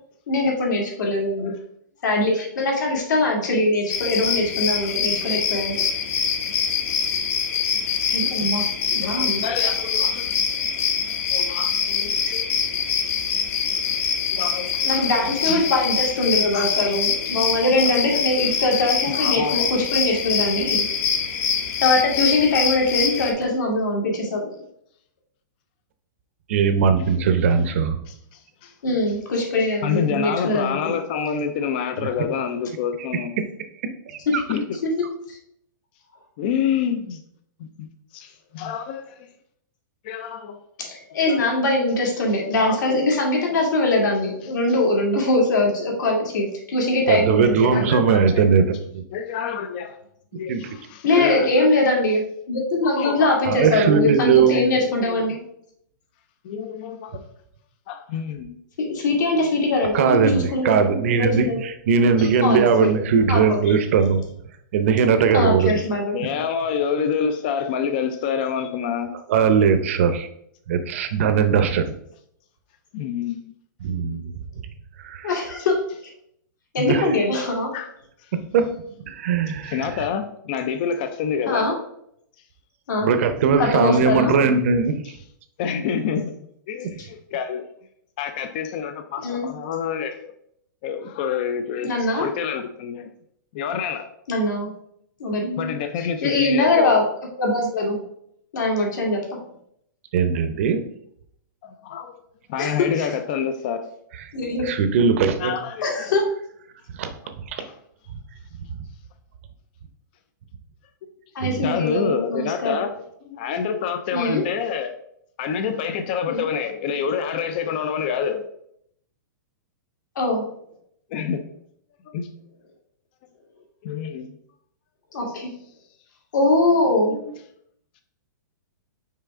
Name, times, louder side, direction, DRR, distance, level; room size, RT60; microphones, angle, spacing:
voice 1, 0.3-1.5 2.0-5.8 8.1-8.7 8.9-9.4 14.8-20.9 21.8-24.4 28.8-30.8 35.3-35.4 40.8-47.9 51.0-55.4 58.8-61.6 62.4-62.9 63.3-63.4 65.3-66.3 75.2-75.8 76.7-77.7 81.5-81.7 82.9-83.1 83.6-84.3 89.2-89.5 91.8-92.3 94.3-94.7 95.2-97.0 97.4-98.0 98.5-99.2 102.6-103.1 104.3-104.7 105.8-106.2 111.3-112.8 114.1-114.4 116.3-116.5 120.2-120.4 125.1-125.5 126.3-127.2, left 2 dB, 65° left, -1 dB, 2.1 m, -22 dB
sound 1, 3.9-23.3, left 7 dB, 45° left, 0.9 m, -24 dB
voice 2, 9.0-10.3 11.0-12.7 13.7-14.0 14.3-15.7 16.5-16.7 19.1-19.7 28.1-28.7 29.8-33.4 34.5-34.6 36.4-37.2 37.6-39.3 40.0-40.6 41.1-41.5 42.5-43.0 44.7-44.8 47.7-48.5 49.1-50.0 50.3-51.7 52.8-53.4 54.5-54.6 55.0-55.3 56.4-57.2 57.9-58.6 62.2-62.4 63.7-63.8 66.1-69.1 72.9-73.4 76.8-76.9 77.7-77.9 79.6-81.7 85.0-85.1 85.6-86.3 86.7-87.6 88.2-90.3 90.8-93.1 93.5-94.1 95.2-96.9 101.6-102.1 102.5-103.8 105.4-105.8 107.5-107.7 111.6-112.9 113.3-114.9 115.4-118.4 121.1-121.4 122.1-122.3 123.8-124.4 127.1-127.3, left 7 dB, 30° left, 7 dB, 0.4 m, -28 dB
voice 3, 26.5-28.0 32.0-32.1 34.1-34.4 47.1-49.0 50.5-50.6 53.5-54.7 59.9-64.2 64.7-65.7 69.3-70.3 70.7-71.9 73.8-74.3 75.0-75.3 76.9-77.1 78.5-78.7 79.0-80.1 83.0-85.0 100.1-100.8 104.6-105.5 106.9-107.1 107.5-107.6 111.4-111.7, right 6 dB, 40° right, 9 dB, 0.7 m, -19 dB
5.7 x 4.7 x 3.6 m, 0.71 s
hypercardioid pair, 170°, 11 cm